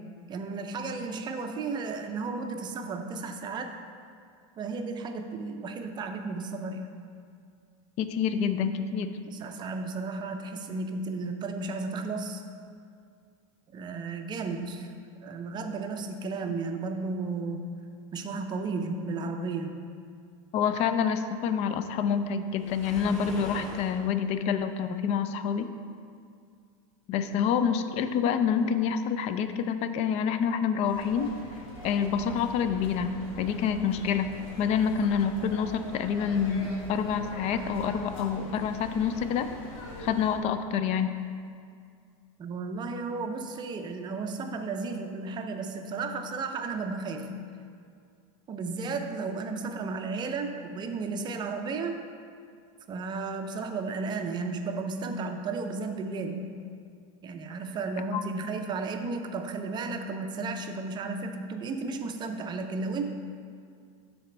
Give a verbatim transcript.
يعني من الحاجة اللي مش حلوة فيها إن هو مدة السفر تسع ساعات، فهي دي الحاجة الوحيدة اللي تعبتني بالسفر يعني. كتير جدا كتير. تسع ساعات بصراحة تحس إنك أنت الطريق مش عايزة تخلص. آه جامد. الغردقة نفس الكلام يعني برضه مشوارها طويل بالعربية. هو فعلا السفر مع الأصحاب ممتع جدا، يعني أنا برضو رحت وادي دجلة لو تعرفيه مع أصحابي، بس هو مشكلته بقى إن ممكن يحصل حاجات كده فجأة، يعني احنا واحنا مروحين آه، الباصات عطلت بينا، فدي كانت مشكلة. بدل ما كنا المفروض نوصل في تقريبا أربع ساعات أو أربع أو أربع ساعات ونص كده، خدنا وقت أكتر يعني. والله هو بصي هو السفر لذيذ وكل حاجة، بس بصراحة بصراحة أنا ببقى خايفة، وبالذات لو أنا مسافرة مع العيلة وابني اللي سايق العربية، فبصراحة ببقى قلقانة يعني، مش ببقى مستمتعة بالطريق وبالذات بالليل. يعني عارفة لو أنت خايفة على ابنك، طب خلي بالك، طب ما تسرعش، طب مش عارفة إيه، طب تبقي أنت مش مستمتعة. لكن لو أنت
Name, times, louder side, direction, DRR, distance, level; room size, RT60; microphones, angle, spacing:
voice 1, 0.3-3.7 4.6-6.9 9.0-12.4 13.7-14.9 15.2-17.7 18.1-19.8 42.4-47.3 48.5-52.0 52.9-56.5 57.2-63.0, right 3 dB, 25° right, 6 dB, 0.5 m, -34 dB
voice 2, 8.0-9.1 20.5-25.7 27.1-31.3 31.8-34.3 34.6-39.5 40.0-41.2 58.1-58.2, left 7 dB, 40° left, 10 dB, 0.4 m, -27 dB
Waves surf, 22.6-24.1, equal, 5° left, 1.4 m, -41 dB
sound 1, 30.8-40.4, left 1 dB, 80° left, 1.7 m, -43 dB
12.5 x 4.2 x 3.3 m, 2.3 s
supercardioid pair, 140°, 17 cm